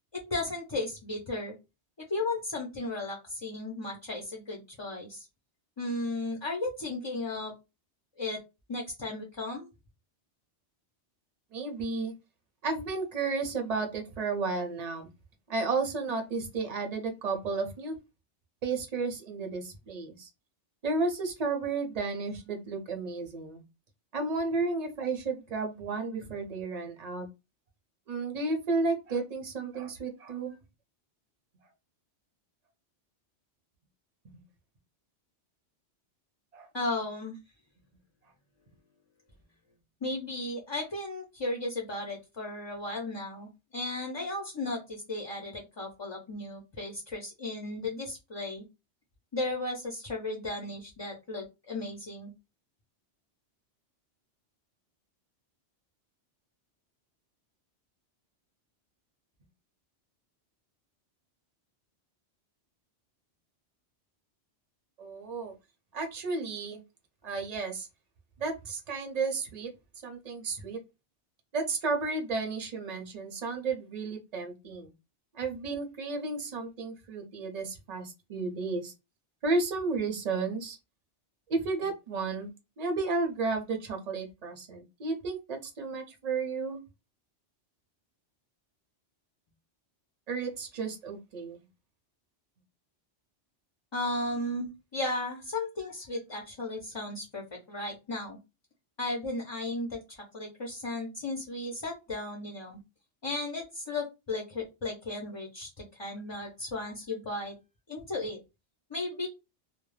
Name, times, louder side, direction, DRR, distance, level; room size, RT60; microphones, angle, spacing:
voice 1, 0.1-1.5 2.1-5.3 5.8-7.5 8.2-8.4 8.7-9.7 36.7-37.4 40.0-48.6 49.3-52.3 93.9-98.4 99.0-102.8 103.2-107.6 107.9-108.4 108.9-109.3, left 2 dB, 40° left, 0 dB, 0.4 m, -35 dB
voice 2, 11.5-12.1 12.6-15.1 15.5-18.0 18.6-20.3 20.8-23.6 24.1-27.3 28.1-30.6 34.2-34.4 36.5-36.7 65.0-65.5 65.9-66.8 67.2-67.9 68.4-70.8 71.5-74.9 75.3-78.9 79.4-80.8 81.5-82.5 82.8-86.8 90.3-91.6, right 3 dB, 45° right, 4 dB, 0.6 m, -32 dB
2.2 x 2.0 x 3.1 m, 0.25 s
omnidirectional pair, 1.2 m